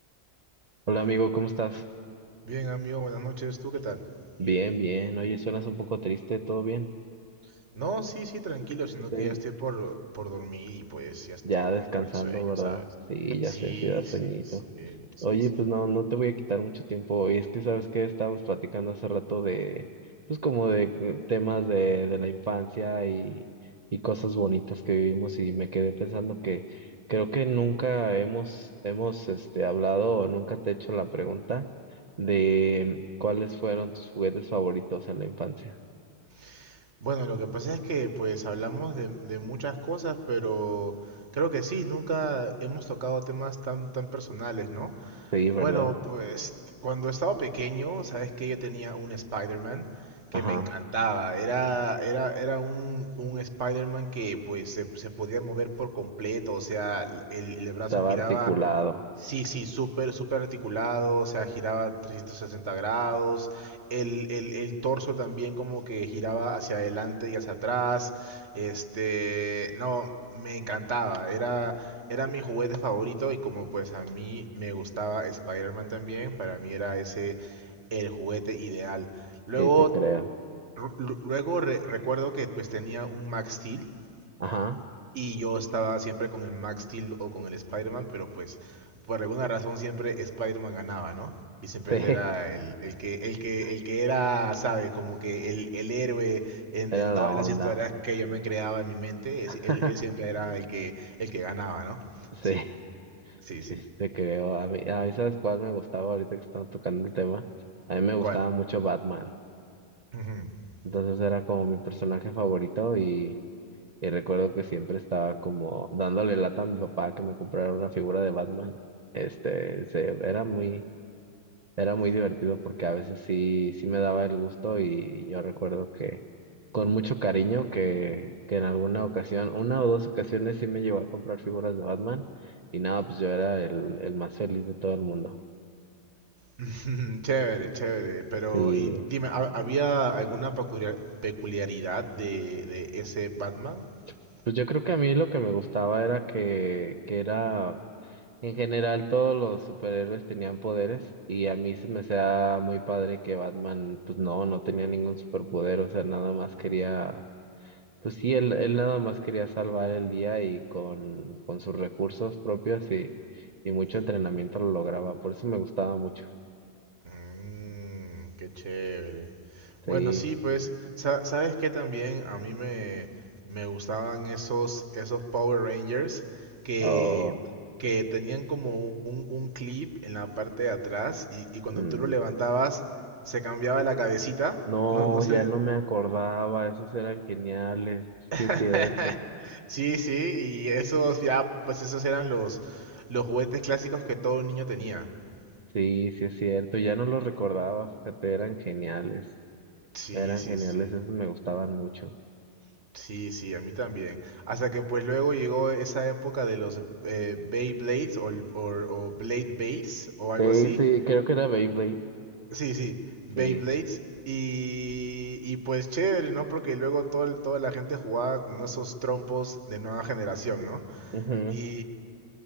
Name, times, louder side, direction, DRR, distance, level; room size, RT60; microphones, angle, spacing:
voice 1, 0.9-1.8 4.4-6.9 9.1-9.4 11.4-14.6 15.2-19.8 20.3-23.4 23.9-31.6 32.2-35.7 45.3-45.9 50.3-50.7 57.9-59.1 79.6-80.2 84.4-84.8 91.9-92.2 96.9-97.8 99.5-100.0 102.3-102.7 103.3-103.4 103.6-107.4 107.9-109.3 110.8-113.3 114.0-118.7 119.1-120.8 121.8-126.2 126.7-135.4 138.5-139.0 144.5-147.8 148.4-151.0 151.3-157.2 157.6-157.8 158.0-166.3 169.9-170.3 176.8-177.4 181.7-182.2 184.7-188.0 188.4-188.9 195.7-199.3 200.1-202.1 210.4-212.0 213.4-213.6 221.1-221.6, right 4 dB, 40° right, 7 dB, 0.7 m, -28 dB
voice 2, 2.5-4.0 7.8-12.9 13.4-15.0 15.3-15.4 36.4-40.9 41.3-46.5 46.8-58.5 59.2-79.9 80.8-83.9 85.1-91.3 91.6-102.0 102.5-102.6 103.5-103.8 108.2-108.4 110.1-110.5 136.6-143.8 167.1-169.3 169.6-170.7 171.0-173.1 173.5-176.2 176.7-177.3 177.8-182.8 183.3-184.6 184.9-185.5 188.3-195.1 199.9-201.0 202.9-210.8 212.5-213.0 213.3-214.0 214.3-221.2 221.5-221.8, right 4 dB, 85° right, 8 dB, 1.7 m, -31 dB
24.0 x 22.5 x 8.8 m, 2.4 s
omnidirectional pair, 1.2 m